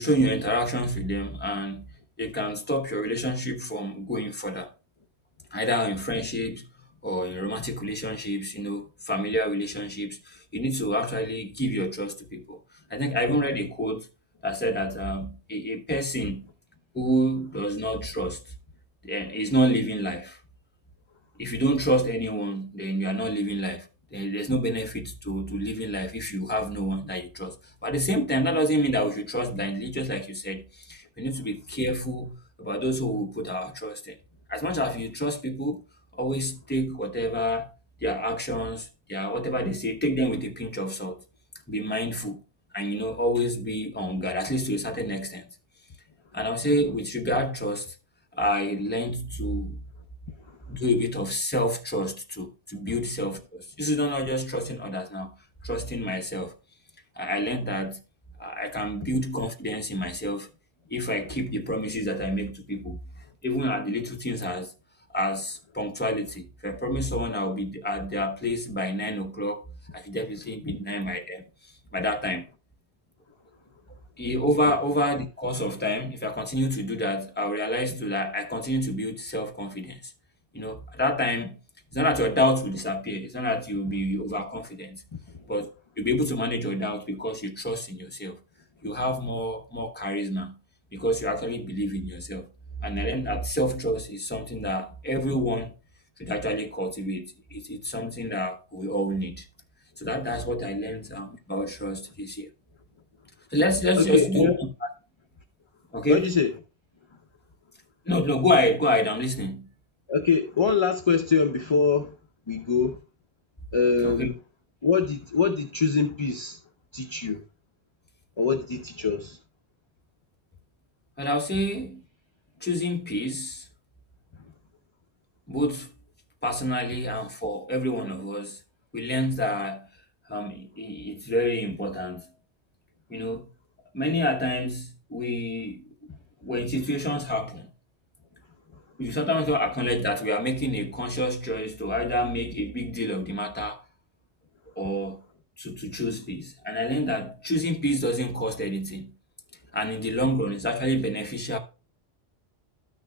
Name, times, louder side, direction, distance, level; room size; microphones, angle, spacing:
voice 1, 0.0-1.9 2.2-4.7 5.5-12.6 12.9-14.1 14.4-16.4 16.9-18.4 19.0-20.4 21.4-34.2 34.5-35.8 36.1-37.7 38.0-41.2 41.7-42.4 42.7-45.5 46.3-47.9 48.3-49.8 50.7-55.3 55.6-56.5 57.2-58.0 58.4-60.5 60.9-63.0 63.4-64.7 65.1-69.6 69.9-71.5 71.9-72.5 74.2-80.1 80.5-81.6 81.9-85.0 85.5-85.7 86.0-88.4 88.8-90.6 90.9-92.5 92.8-95.7 96.2-99.4 100.0-102.5 103.5-104.5 105.9-106.3 108.1-109.7 114.0-114.3 121.2-122.0 122.6-123.6 125.5-125.9 126.4-128.6 128.9-129.9 130.3-132.3 133.1-133.5 133.9-135.9 136.4-137.7 139.0-143.8 144.8-145.2 145.6-149.1 149.7-151.6, equal, 10° left, 0.8 m, -28 dB
voice 2, 104.0-104.6 106.1-106.5 110.1-112.1 112.5-113.0 113.7-114.4 114.8-116.6 116.9-117.4 118.4-119.4, left 5 dB, 35° left, 0.5 m, -24 dB
12.5 x 6.6 x 2.3 m
omnidirectional pair, 1.1 m